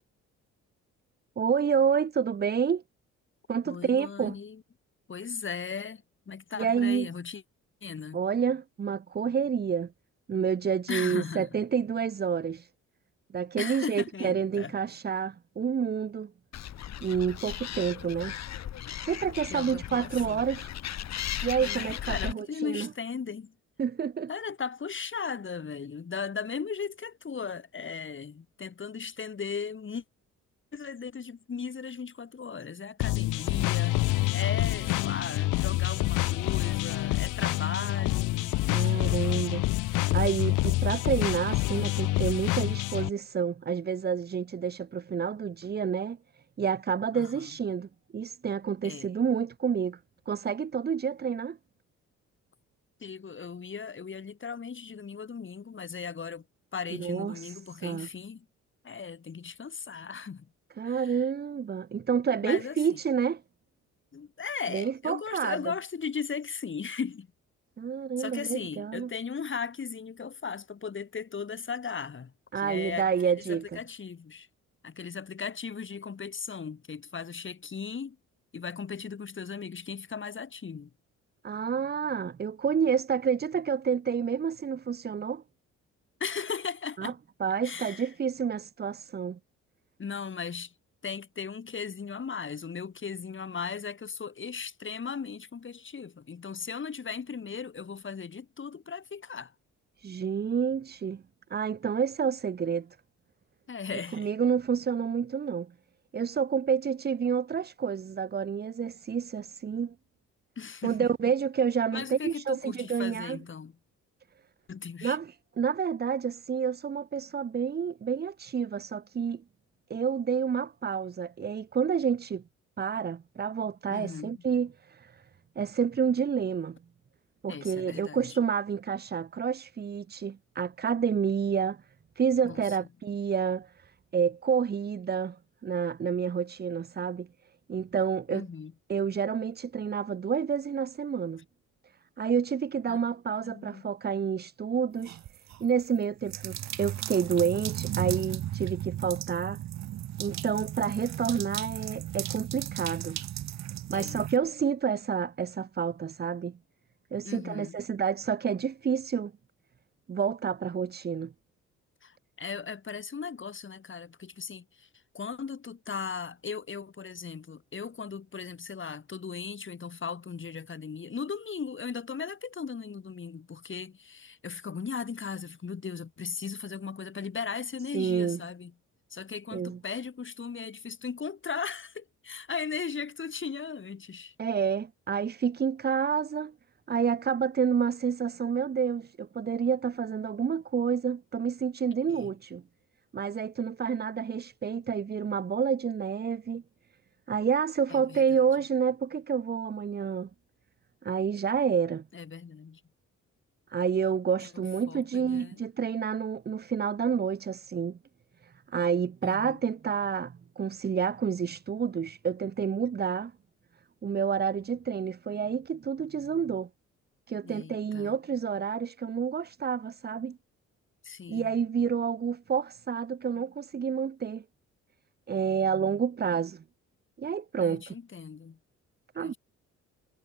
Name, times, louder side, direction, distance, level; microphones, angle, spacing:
voice 1, 1.4-2.8 3.5-4.4 6.6-7.1 8.1-9.9 10.3-12.7 13.3-16.3 17.0-18.4 19.0-20.7 21.4-22.9 23.8-24.3 38.7-39.6 40.1-46.2 46.6-50.0 50.3-51.6 57.0-58.1 60.8-63.4 64.7-65.6 67.8-69.1 72.5-73.8 81.4-85.4 87.0-87.1 87.4-89.4 100.0-101.2 101.5-102.9 104.1-105.7 106.1-109.9 110.8-113.4 115.0-119.4 119.9-122.4 122.8-125.1 125.6-126.8 127.4-131.8 132.2-133.7 134.1-135.4 135.6-137.3 137.7-138.5 138.9-141.4 142.2-145.2 145.6-149.6 150.2-153.2 153.9-156.6 157.1-159.3 160.1-161.3 177.9-178.4 179.5-179.8 184.4-186.5 186.9-192.6 193.1-196.6 197.3-200.3 201.0-202.0 203.7-208.0 208.7-213.3 214.0-216.7 217.3-220.4 221.3-224.4 225.3-226.6 227.2-227.9 229.2-229.3, right 7 dB, 35° right, 0.8 m, -29 dB
voice 2, 3.6-4.6 5.1-7.4 7.8-8.2 10.9-11.6 13.6-14.7 19.5-20.4 21.6-23.5 24.3-30.0 30.7-39.3 47.1-47.6 48.8-49.1 53.0-56.4 56.7-58.5 58.8-60.5 60.8-61.2 62.4-63.0 64.1-67.3 68.2-74.5 74.8-78.2 78.5-80.9 86.2-87.1 87.6-88.1 90.0-90.7 91.0-99.5 103.7-104.3 110.5-111.1 111.9-113.7 114.7-115.2 123.9-124.4 127.5-128.4 132.4-132.9 138.3-138.7 142.9-143.0 143.4-143.9 153.9-154.2 157.2-157.8 162.0-164.9 165.1-178.7 179.1-184.3 192.1-192.3 197.9-198.2 202.1-202.8 204.4-205.6 209.2-209.6 217.4-218.2 221.0-221.6 227.6-228.6 229.2-229.4, left 6 dB, 40° left, 6.8 m, -37 dB
Animal, 16.5-22.3, left 10 dB, 60° left, 1.7 m, -37 dB
sound 1, 33.0-43.1, left 19 dB, 80° left, 0.5 m, -27 dB
sound 2, 145.0-145.6 146.3-154.4, right 12 dB, 65° right, 0.9 m, -35 dB
cardioid pair, 90°, 30 cm